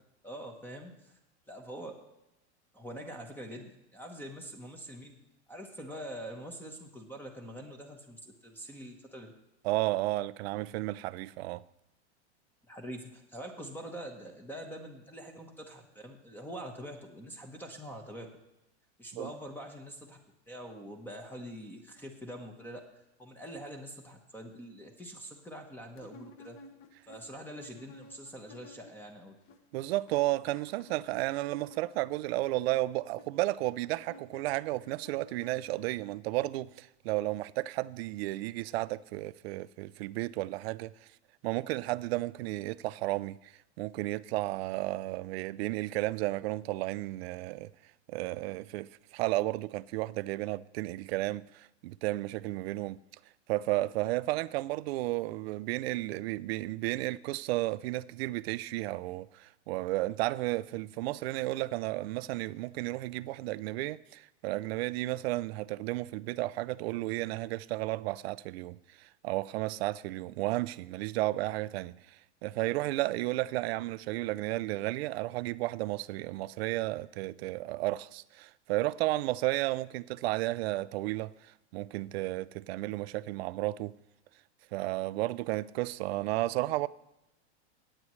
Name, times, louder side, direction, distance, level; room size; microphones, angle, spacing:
voice 1, 0.2-1.2 1.5-1.9 2.7-5.2 5.5-9.3 12.7-18.3 19.0-20.2 20.5-22.8 23.2-26.6 27.1-29.3, equal, 5° left, 1.0 m, -44 dB
voice 2, 9.6-11.6 19.1-19.3 29.7-40.9 41.4-43.5 43.8-47.7 48.1-53.0 53.5-71.9 72.4-83.9 84.7-86.9, right 18 dB, 60° right, 0.5 m, -33 dB
sound 1, 26.0-29.1 29.4-36.1, left 3 dB, 35° left, 1.1 m, -55 dB
18.0 x 8.6 x 3.1 m
supercardioid pair, 140°, 35 cm